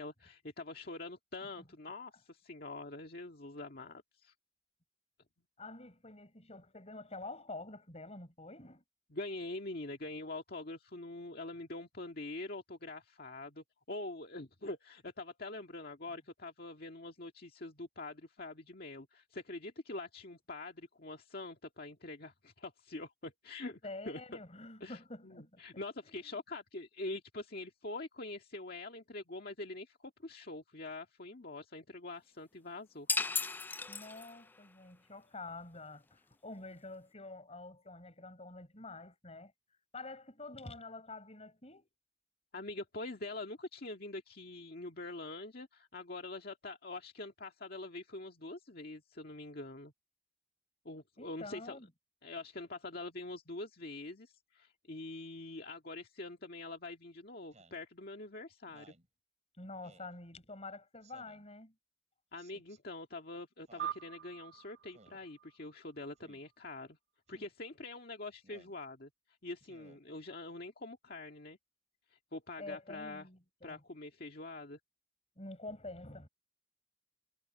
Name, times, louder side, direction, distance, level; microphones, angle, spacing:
voice 1, 0.0-4.3 9.1-23.8 24.1-24.2 24.8-33.1 42.5-49.9 50.9-51.8 52.2-58.9 62.3-67.0 67.3-69.1 69.4-71.6 72.1-73.3 73.6-74.8, left 2 dB, 55° left, 1.9 m, -45 dB
voice 2, 5.6-8.8 23.8-25.6 26.1-26.4 33.9-39.5 39.9-41.9 51.2-51.9 59.6-61.7 72.6-73.8 75.4-76.3, left 2 dB, 35° left, 6.7 m, -48 dB
sound 1, 33.1-34.6, left 4 dB, 10° left, 0.3 m, -35 dB
Speech synthesizer, 57.5-57.8 58.7-59.1 59.8-60.1 61.0-61.5 62.4-62.8 63.7-64.0 64.9-65.2 66.2-66.4 67.3-67.5 68.4-68.8 69.6-70.0, right 2 dB, 40° right, 5.1 m, -61 dB
sound 2, 63.8-66.5, right 10 dB, 60° right, 0.8 m, -45 dB
head